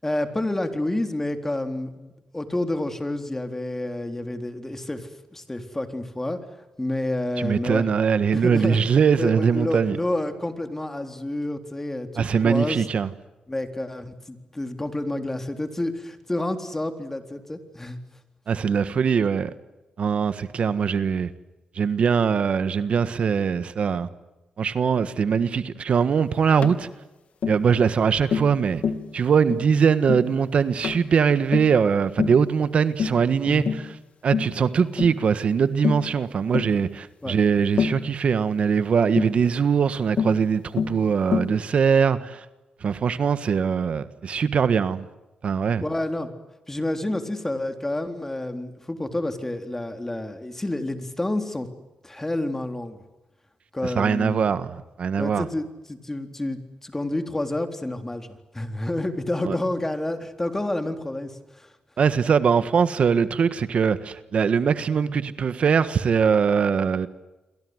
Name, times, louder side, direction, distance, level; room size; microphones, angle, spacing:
voice 1, 0.0-6.4 6.8-7.9 8.3-8.8 9.2-12.9 13.5-18.0 33.5-33.6 37.2-37.4 45.8-46.3 46.7-51.7 52.0-53.0 53.7-54.5 55.2-61.7, left 1 dB, 15° left, 3.8 m, -29 dB
voice 2, 7.4-10.0 12.2-13.1 18.5-19.5 20.0-21.3 21.7-24.1 24.6-26.9 27.5-28.8 29.1-33.6 34.2-42.4 42.8-45.0 45.4-45.8 53.8-54.7 55.0-55.5 59.4-59.6 62.0-67.1, right 6 dB, 65° right, 1.5 m, -22 dB
Tap, 26.6-26.8 27.4-27.6 28.3-28.6 28.8-29.1 29.5-29.7 30.1-30.3 30.8-31.1 31.5-31.8 32.2-32.4 33.0-33.2 33.7-33.9 34.3-34.6 35.0-35.2 35.8-36.1 36.5-36.7 37.8-38.1 39.2-39.4 40.2-40.4 40.8-41.0 41.3-41.6, left 6 dB, 70° left, 2.9 m, -26 dB
29.0 x 23.0 x 8.1 m
cardioid pair, 75°, 2 cm